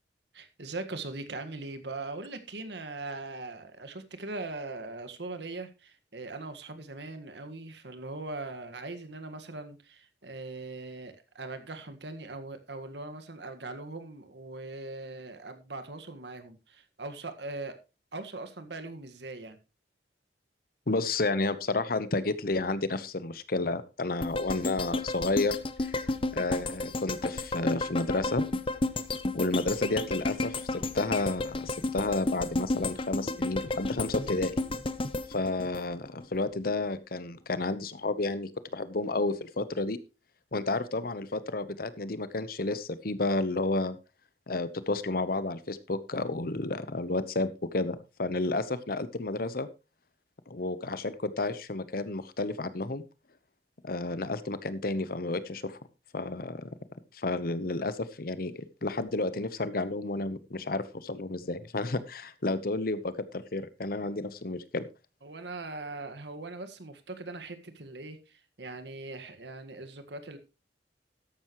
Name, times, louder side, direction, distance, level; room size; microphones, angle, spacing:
voice 1, 0.3-17.8 18.1-19.6 65.2-70.4, right 2 dB, 80° right, 1.7 m, -40 dB
voice 2, 20.9-26.0 26.3-28.4 29.3-34.5 35.3-40.0 40.5-44.0 44.5-49.7 50.5-53.0 53.8-55.8 56.1-56.7 57.1-64.8, left 2 dB, 55° left, 1.0 m, -31 dB
sound 1, 24.2-36.4 36.8-36.9, left 2 dB, 30° left, 0.7 m, -32 dB
13.5 x 10.5 x 3.1 m
head